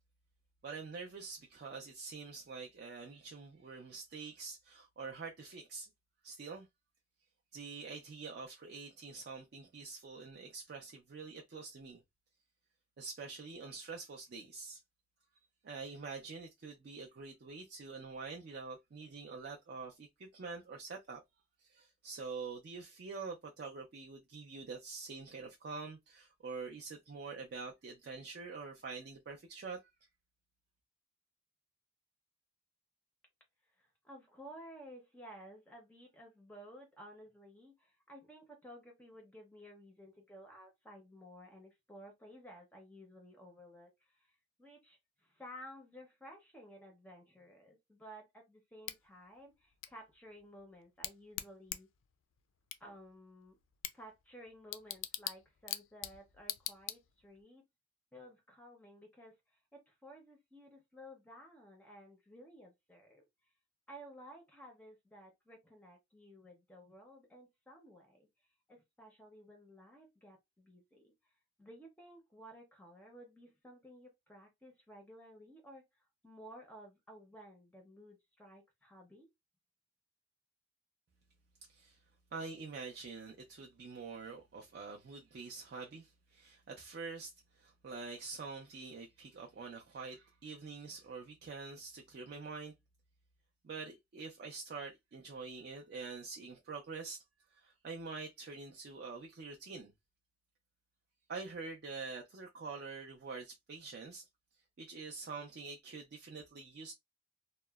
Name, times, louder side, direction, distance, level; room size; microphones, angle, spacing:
voice 1, 0.6-5.9 6.2-6.7 7.5-12.0 13.0-14.8 15.6-21.2 21.6-29.8 81.7-82.0 82.3-92.8 93.6-97.2 97.5-99.9 101.3-104.2 104.8-106.9, right 4 dB, 55° right, 0.4 m, -46 dB
voice 2, 33.8-51.9 52.8-53.6 53.9-57.6 58.1-63.3 63.9-68.3 68.7-71.1 71.6-75.8 76.2-79.3, equal, 10° left, 0.5 m, -55 dB
Bicycle / Tick, 48.8-57.4, left 13 dB, 85° left, 0.3 m, -45 dB
2.8 x 2.0 x 2.2 m
head